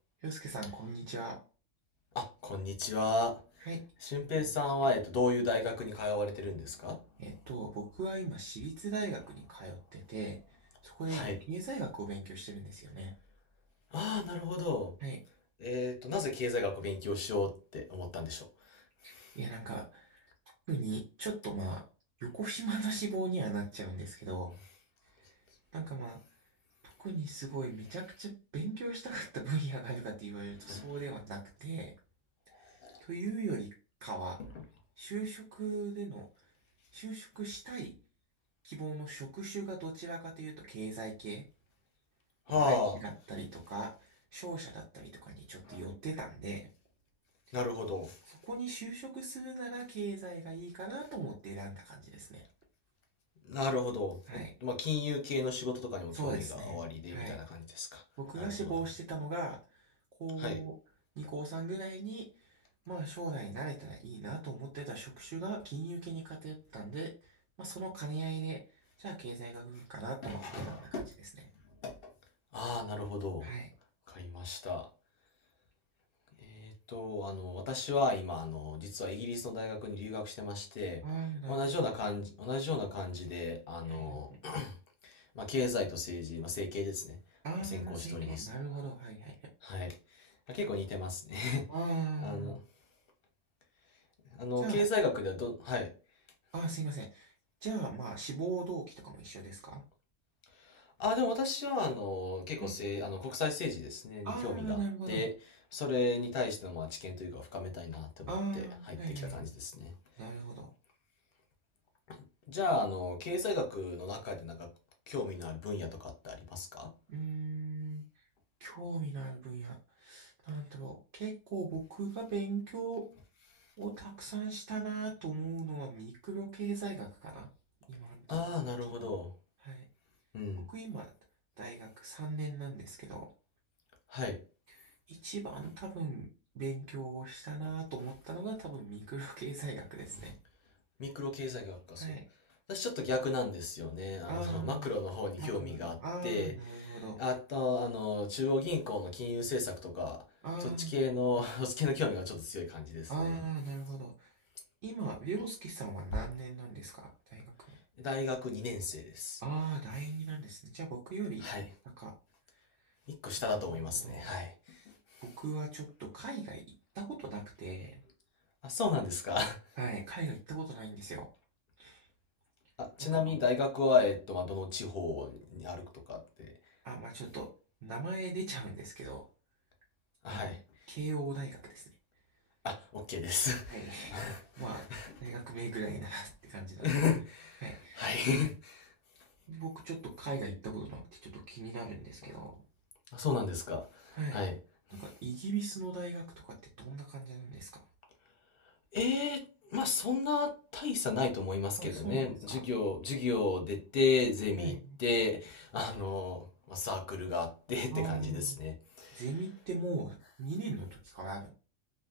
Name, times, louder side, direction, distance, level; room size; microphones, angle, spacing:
voice 1, 0.2-1.4 3.6-3.8 4.2-4.7 7.2-10.4 10.8-13.1 15.0-15.2 19.0-20.2 20.7-21.8 22.2-24.5 25.7-26.2 26.8-31.9 33.0-33.7 34.0-34.4 35.0-36.2 36.9-37.9 38.6-41.4 42.5-46.7 48.3-52.5 54.3-54.5 56.1-56.8 57.1-57.4 58.2-59.6 60.2-60.7 61.2-62.6 62.9-71.0 73.4-73.7 81.0-81.9 83.9-84.2 87.4-89.3 91.7-92.6 94.6-94.8 96.5-97.3 97.6-99.8 102.6-102.7 104.2-105.2 108.3-109.5 110.2-110.7 117.1-118.0 118.6-123.0 123.8-127.5 127.9-128.4 129.0-129.1 129.6-129.8 130.7-131.1 131.6-133.3 134.7-136.3 136.5-140.3 142.0-142.2 144.2-144.9 145.4-147.2 150.4-151.0 153.1-154.3 154.8-157.7 159.4-161.7 162.0-162.2 163.5-164.3 165.2-166.6 166.9-168.0 169.8-171.3 171.8-172.1 173.0-173.3 176.8-177.5 177.8-179.2 180.3-180.5 180.9-181.9 183.7-184.2 184.6-184.9 185.2-187.0 187.6-188.5 189.5-192.5 194.1-194.4 194.9-197.7 201.8-202.6 204.6-205.0 207.9-208.6 209.1-211.5, right 3 dB, 65° right, 1.0 m, -39 dB
voice 2, 2.1-3.4 4.0-7.0 11.1-11.4 13.9-14.9 15.6-19.4 30.6-31.0 32.6-33.0 34.4-34.5 42.5-43.0 45.6-45.8 47.5-48.2 53.4-58.0 58.3-58.5 60.4-60.6 70.2-71.0 71.8-72.1 72.5-73.5 74.1-74.9 76.4-81.0 81.5-84.7 85.0-87.2 87.7-88.5 89.6-91.7 92.2-92.5 94.4-95.9 100.6-104.8 105.1-105.3 105.7-108.3 108.5-108.6 108.9-109.0 109.3-109.9 112.1-112.2 112.5-114.7 115.1-116.9 128.3-129.3 130.3-130.7 134.1-134.4 141.0-142.1 142.7-146.5 146.8-150.2 150.6-153.4 158.0-159.4 161.4-161.6 163.1-164.8 165.1-165.2 168.6-169.6 172.8-176.5 180.2-180.6 182.6-185.1 186.8-187.7 188.0-188.8 193.1-194.6 198.9-209.2, left 3 dB, 55° left, 0.7 m, -34 dB
2.6 x 2.5 x 2.3 m
omnidirectional pair, 1.4 m